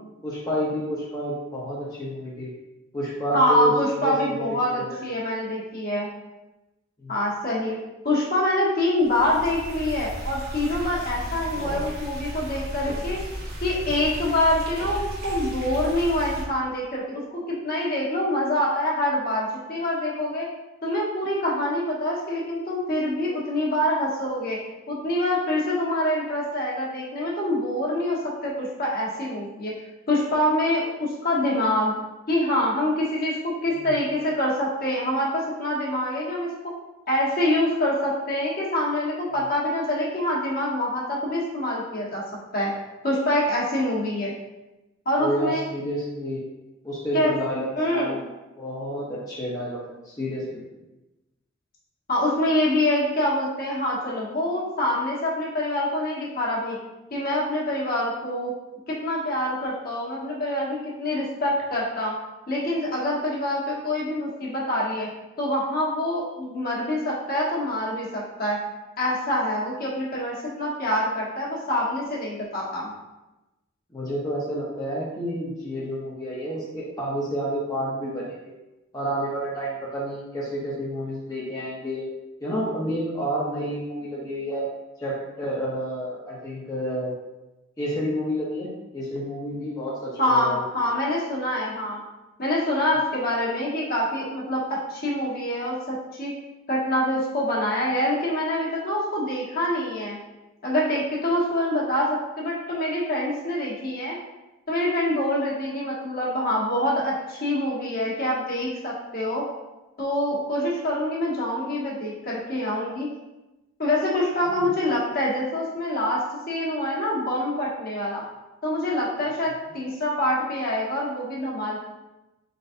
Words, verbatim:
पुष्पा आई थी, पुष्पा बहुत अच्छी मूवी थी। पुष्पा हाँ तो पुष्पा भी सीरियसली बहुत बहुत अच्छी है, मैंने देखी है। हाँ अच्छी। सही। पुष्पा मैंने तीन बार देख ली है, और तीनों बार ऐसा हुआ है उस मूवी को देख करके कि एक बार के ना उसको बोर नहीं हुआ इंसान देख करके, उसको कितना ही देख लो मजा आता है हर बार, जितनी बार देखोगे। तुम्हें पूरी कहानी पता है उसकी, लेकिन तुम फिर भी उतनी बार हंसोगे, उतनी बार फिर से तुम्हारा इंटरेस्ट आएगा देखने में, तुम बोर नहीं हो सकते। पुष्पा ऐसी मूवी है। पुष्पा में उसका दिमाग, कि हाँ हम किसी चीज को किस तरीके से कर सकते हैं, हमारे पास इतना दिमाग है कि हम इसको ऐसे यूज कर सकते हैं कि सामने वाले को पता भी ना चले कि हाँ दिमाग वहां तक भी इस्तेमाल किया जा सकता है। पुष्पा एक ऐसी मूवी है। और ओ यार उसमें सीरियसली, उसके जो कैसे डायलॉग्स हैं हम्म बहुत अच्छे डायलॉग हैं सीरियसली। हाँ उसमें ये भी है कि क्या बोलते हैं, हाँ चलो वो सामने से अपने परिवार को नहीं दिखा रहा भाई कि मैं अपने परिवार को कितना प्यार करता हूँ, मैं अपने परिवार की कितनी रिस्पेक्ट करता हूँ। लेकिन अगर परिवार पे कोई भी मुसीबत आ रही है तो वहां वो मर भी सकता है तो मार भी सकता है। ऐसा है वो कि अपने परिवार से इतना प्यार करता है, वो सामने से नहीं बताता। मुझे तो ऐसा लगता है कि ये जो मूवी आई है इसके आगे से आगे पार्ट भी बनेंगे, और आने वाले टाइम पता नहीं कैसी कैसी मूवीज लेके आएंगे। यू नो अभी एक और नई मूवी लगी हुई है, chapter I think Kesari movie लगी है। केसरी मूवी भी बहुत हाँ सक्सेस। हाँ मैंने सुना है, हाँ मैंने सुना है उसके बारे में कि काफी मतलब अच्छी मूवी है और सच्ची घटना पे उसको बनाया गया है, लेकिन मैंने अभी तक ना उसको देखा नहीं है। अगर देखती तो मैं उसके बारे में बता सकती थी, बट तो मेरी फ्रेंड्स ने देखी है। तो मेरी फ्रेंड बोल रही थी कि मतलब हाँ बहुत अच्छी मूवी है, कि आप देख सकते हो। तो कोशिश करूंगी, मैं जाऊंगी, मैं देख करके आऊंगी। वैसे पुष्पा का मुझे लगता है जैसे उसमें लास्ट सीन हुआ है ना बम फटने वाला, तो मुझे लगता है शायद तीसरा पार्ट भी आएगा और वो भी धमाल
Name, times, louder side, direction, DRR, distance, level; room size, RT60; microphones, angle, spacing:
voice 1, 0.2-2.5 2.9-4.4 4.7-5.0 7.0-7.1 11.5-11.8 33.7-33.9 45.2-46.4 46.8-48.3 48.6-50.6 73.9-78.5 78.9-82.1 82.4-84.7 85.0-87.1 87.8-90.6 114.4-114.6, equal, 20° left, -7 dB, 0.7 m, -30 dB
voice 2, 3.3-6.1 7.1-7.8 8.0-13.2 13.6-20.5 20.8-24.6 24.9-29.7 30.1-31.9 32.3-36.5 37.1-42.2 42.5-42.7 43.0-44.3 45.0-45.6 47.1-47.3 47.7-48.1 52.1-56.8 57.1-58.5 58.9-62.1 62.5-65.1 65.4-68.6 69.0-72.9 90.2-92.0 92.4-96.3 96.7-100.2 100.6-104.2 104.7-109.4 110.0-113.1 113.8-118.2 118.6-121.8, left 1 dB, 50° left, -5 dB, 1.2 m, -25 dB
Water Fountain, 9.0-16.4, equal, 50° right, 1.2 m, -34 dB
4.6 x 4.0 x 2.6 m, 1.0 s
head